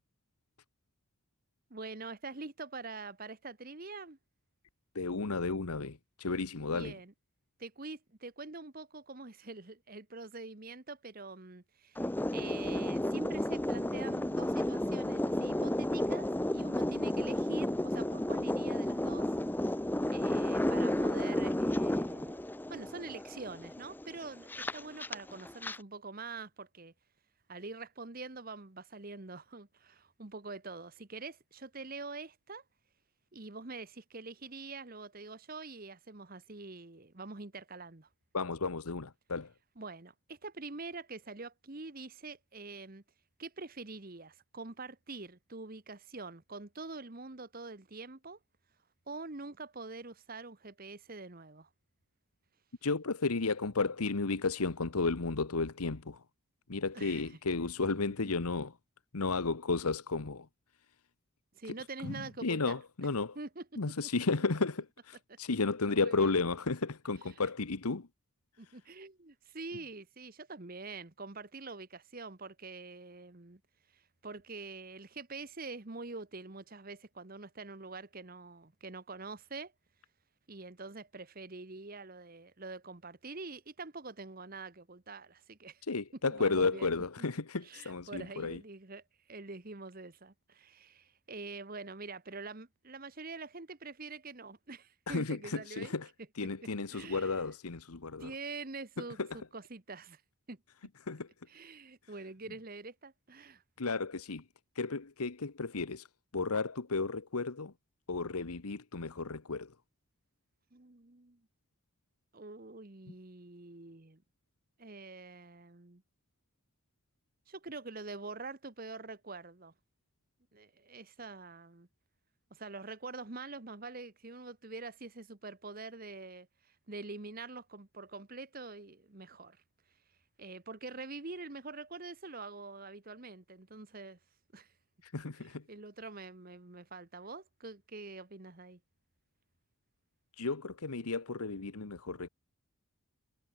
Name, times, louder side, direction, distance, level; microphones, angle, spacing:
voice 1, 1.7-4.2 6.7-7.1 7.6-19.3 20.1-22.4 22.7-26.9 27.5-32.6 33.3-38.1 39.8-43.0 43.4-48.4 49.1-51.7 56.9-57.2 61.5-62.8 63.3-63.6 65.3-65.4 65.9-66.2 68.6-73.6 73.9-79.7 80.5-85.8 86.2-86.9 87.6-96.0 96.9-97.4 98.2-99.3 99.5-100.2 100.5-100.6 101.5-103.6 110.7-111.4 112.3-114.2 114.8-116.0 117.5-119.7 120.5-121.9 122.5-129.6 130.4-134.2 134.5-134.7 135.7-138.8, right 3 dB, 40° right, 1.2 m, -45 dB
voice 2, 4.9-6.9 38.3-39.5 52.8-56.2 56.7-58.8 59.1-60.5 61.6-61.7 62.0-63.4 63.8-68.1 68.6-68.7 85.8-88.6 95.1-96.1 96.3-98.3 99.2-99.4 101.0-101.3 103.8-104.5 104.7-106.1 106.3-107.7 108.1-109.7 135.0-135.6 140.4-142.3, left 3 dB, 90° left, 1.2 m, -33 dB
sound 1, 11.9-25.8, left 1 dB, 10° left, 0.5 m, -32 dB
head